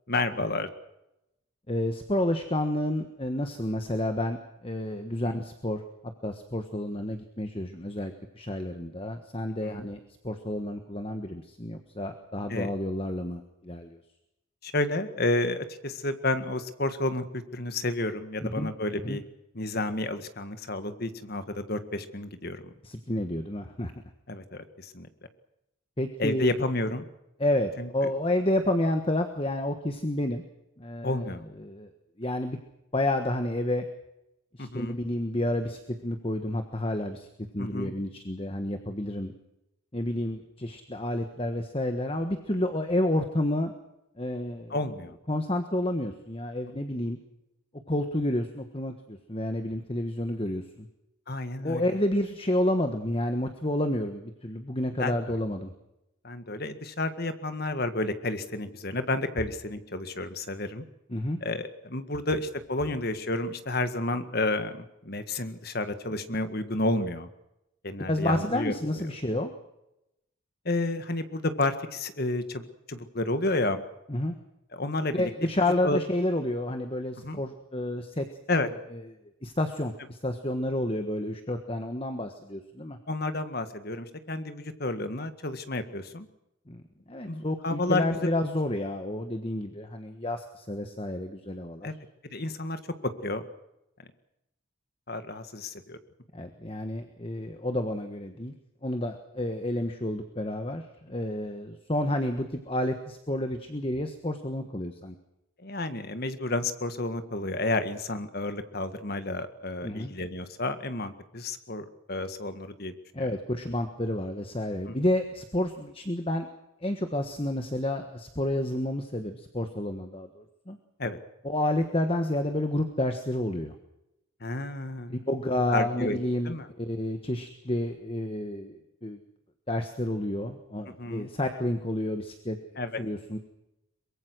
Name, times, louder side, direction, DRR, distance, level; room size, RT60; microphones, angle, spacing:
voice 1, 0.1-0.7 5.3-5.4 9.6-9.9 12.5-12.7 14.6-19.2 19.5-22.7 24.3-25.1 26.2-27.1 27.8-27.9 31.0-31.4 34.6-35.0 37.6-37.9 44.7-45.2 51.3-51.8 55.0-55.4 56.2-60.8 61.4-67.3 67.8-69.0 70.7-73.9 74.7-75.3 75.8-76.0 77.2-77.4 78.5-78.7 83.1-86.3 87.3-88.3 91.8-91.9 92.3-93.4 95.1-96.0 105.6-113.3 114.9-115.0 121.0-121.2 124.4-125.2 125.7-126.2 126.5-126.7 130.9-131.3 132.8-133.0, left 2 dB, 45° left, 10 dB, 1.8 m, -31 dB
voice 2, 1.7-14.0 18.6-18.7 19.1-19.2 22.8-23.9 26.0-26.5 27.4-30.4 30.8-31.9 32.2-32.6 32.9-33.8 34.5-37.3 37.5-39.3 39.9-43.7 44.2-44.8 45.3-47.2 47.9-50.9 51.6-55.7 61.1-61.4 68.1-69.5 74.1-74.3 75.1-78.3 78.9-79.0 79.4-83.0 86.7-91.9 96.3-98.5 98.8-105.1 109.8-110.1 113.1-116.5 116.8-120.8 121.4-123.8 125.1-129.2 129.7-132.6 133.0-133.4, left 1 dB, 25° left, 7 dB, 1.4 m, -30 dB
23.5 x 22.5 x 6.3 m, 0.87 s
head